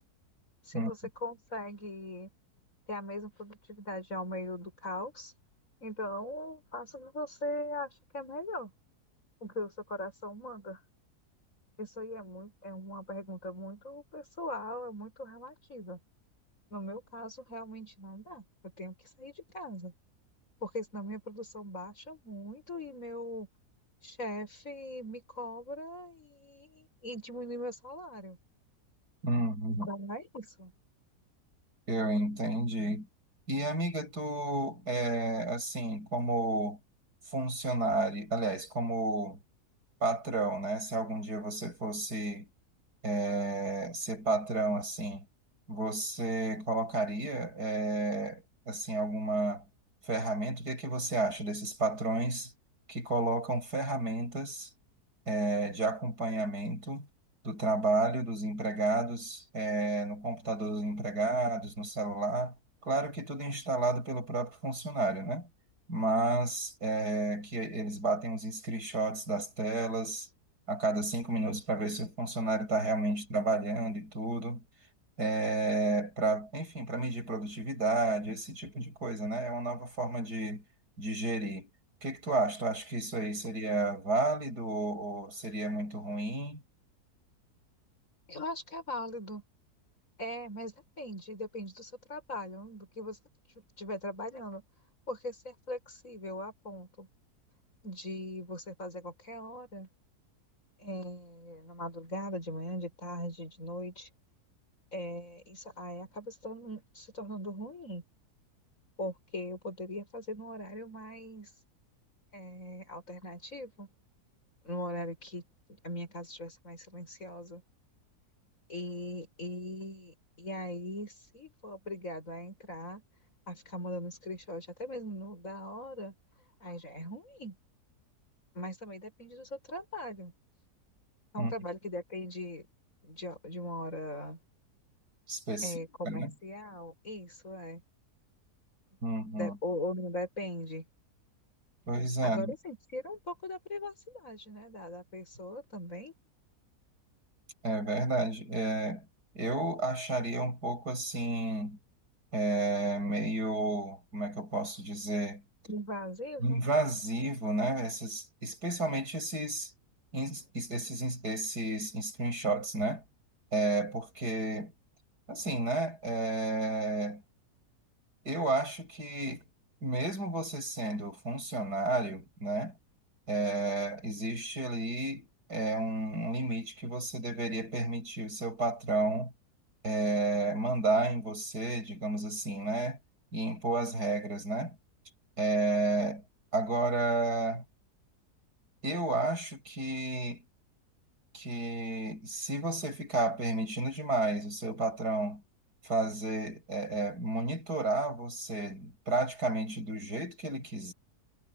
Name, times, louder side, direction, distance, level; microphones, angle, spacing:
voice 1, 0.6-2.3 2.9-5.3 5.8-8.7 9.4-10.8 11.8-16.0 16.7-18.4 18.8-19.9 20.6-23.5 24.0-28.4 29.9-30.7 88.3-89.4 90.2-93.2 93.8-94.6 95.1-97.1 97.8-99.9 100.8-104.1 104.9-108.0 109.0-111.5 112.3-113.9 114.6-115.4 115.7-117.6 118.7-123.0 123.5-126.1 126.6-127.6 128.5-130.3 131.3-132.7 133.0-134.4 135.6-137.8 139.3-140.9 142.2-146.1 155.7-156.6, left 1 dB, 55° left, 8.0 m, -40 dB
voice 2, 29.2-29.9 31.9-33.1 33.5-36.8 37.3-39.4 40.0-42.5 43.0-45.3 45.7-49.6 50.0-52.5 52.9-54.7 55.3-57.1 57.4-62.5 62.8-65.5 65.9-70.3 70.7-74.6 75.2-80.6 81.0-81.7 82.0-86.6 131.4-131.5 135.3-135.8 136.0-136.3 139.0-139.6 141.9-142.5 147.6-149.1 149.3-151.8 152.3-155.4 156.4-159.7 160.1-163.0 163.5-164.7 165.3-167.2 168.2-169.4 169.8-172.7 173.3-179.3 179.8-183.0 183.3-184.8 185.4-186.2 186.5-187.6 188.8-190.4 191.3-195.4 195.8-200.9, right 2 dB, 80° right, 8.1 m, -31 dB
omnidirectional pair, 1.7 m